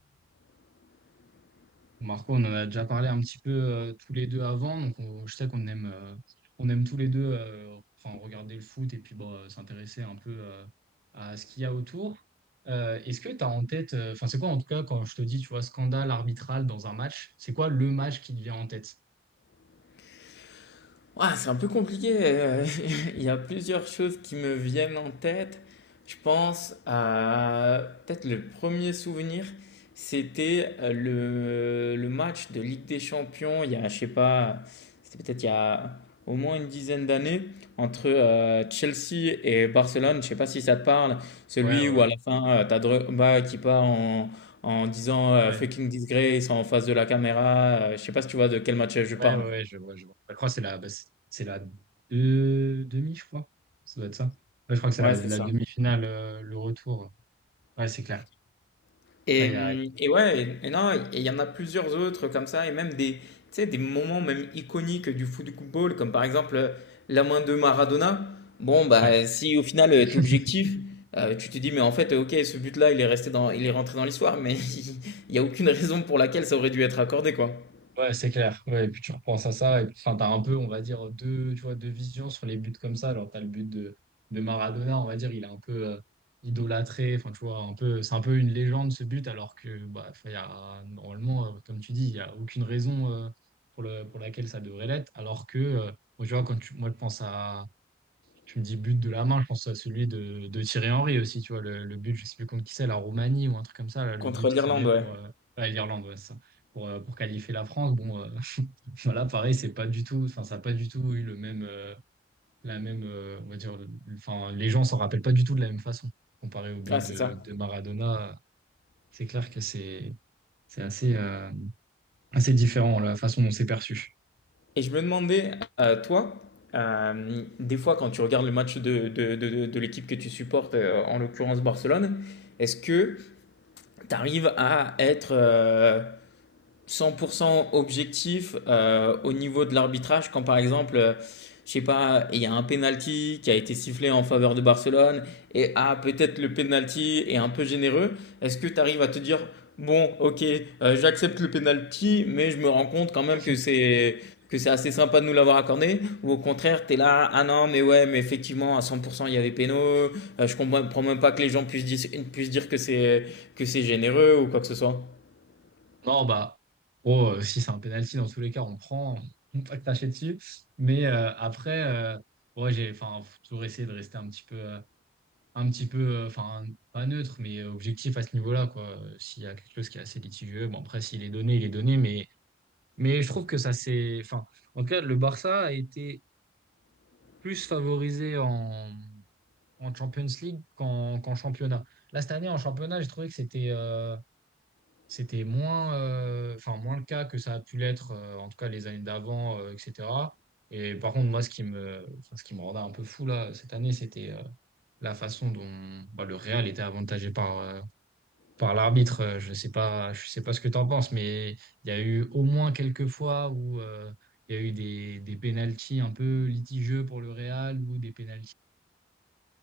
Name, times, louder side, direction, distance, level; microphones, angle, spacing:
voice 1, 2.0-6.2 6.6-10.7 11.1-12.2 12.6-18.9 41.6-42.1 45.5-45.6 49.2-51.0 51.3-51.8 52.1-53.5 53.9-54.4 54.7-57.1 57.8-58.3 59.4-59.8 69.0-69.1 70.1-70.6 78.0-83.9 84.3-86.0 86.4-93.3 93.8-97.7 98.5-105.3 105.6-106.4 106.7-112.0 112.6-116.1 116.4-118.4 119.1-120.2 120.7-121.7 122.3-124.1 153.3-153.6 166.0-166.6 167.0-172.2 172.6-174.8 175.5-182.3 183.0-184.5 184.7-186.2 187.4-189.2 189.8-191.9 192.1-194.2 195.1-200.3 200.7-204.6 205.0-207.9 208.6-214.2 214.5-218.5, right 3 dB, 55° right, 0.7 m, -30 dB
voice 2, 21.2-25.6 26.1-29.7 30.0-34.7 35.1-36.0 36.3-49.5 55.0-55.5 59.3-77.7 104.2-105.2 116.9-117.4 124.8-133.3 134.0-136.2 136.9-165.1, left 4 dB, 70° left, 0.5 m, -25 dB
head